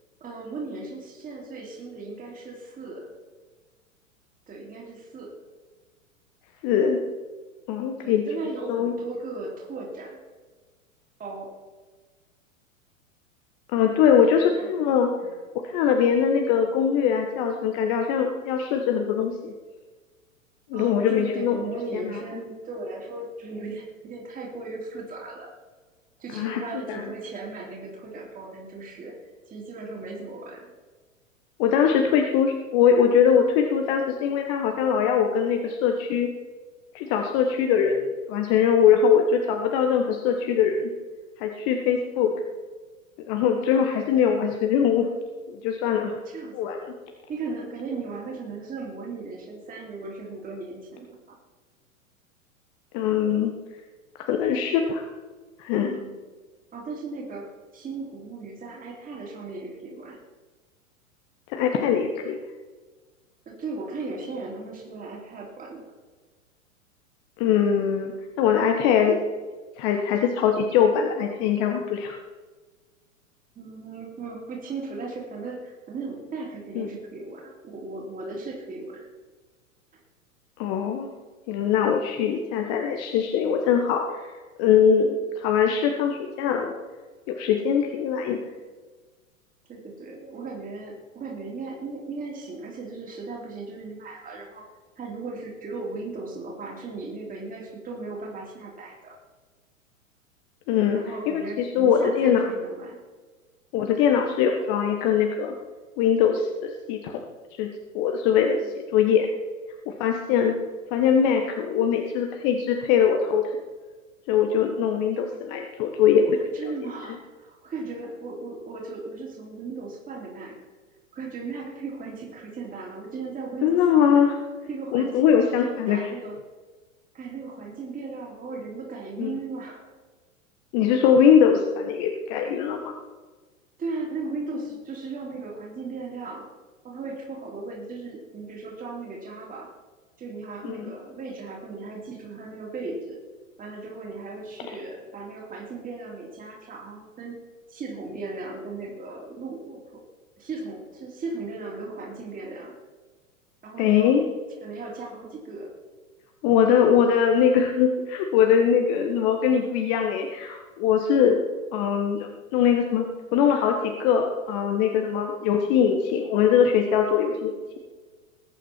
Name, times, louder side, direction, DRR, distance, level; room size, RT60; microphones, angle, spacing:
voice 1, 0.2-3.1 4.5-5.3 8.0-10.2 11.2-11.5 14.2-15.3 20.7-25.5 26.2-29.2 29.5-30.7 46.0-46.8 47.3-51.4 55.9-56.2 56.7-60.2 63.4-65.8 73.5-79.1 89.7-94.6 95.0-99.1 100.9-103.0 116.5-120.6 121.1-124.2 124.6-126.4 127.1-129.9 133.8-136.5 136.8-139.7 140.2-143.2 143.6-147.3 147.7-149.8 150.4-152.7 153.6-154.2 154.6-155.7, right 3 dB, 20° right, -1 dB, 3.3 m, -37 dB
voice 2, 6.6-7.0 7.7-8.2 8.7-8.9 13.7-15.1 15.6-19.5 20.7-21.6 21.9-22.2 26.3-26.6 26.9-27.0 31.6-36.3 36.9-40.9 41.4-42.3 43.3-45.1 45.5-46.1 46.5-46.8 52.9-53.5 54.2-55.0 55.6-56.0 61.5-62.4 67.4-68.1 68.4-69.2 69.8-72.2 76.7-76.9 80.6-81.1 81.5-84.0 84.6-86.7 87.3-88.4 100.7-101.0 101.3-102.5 103.7-105.5 106.0-107.2 107.6-107.7 107.9-108.6 108.9-109.3 110.0-110.5 110.9-113.4 114.3-116.4 123.6-124.4 124.9-126.0 129.2-129.4 130.7-132.9 140.6-140.9 153.8-154.2 156.4-161.4 161.7-163.0 163.3-167.8, left 7 dB, 35° left, 3 dB, 1.3 m, -22 dB
21.0 x 9.1 x 4.5 m, 1.3 s
figure-of-eight pair, 100°, 41 cm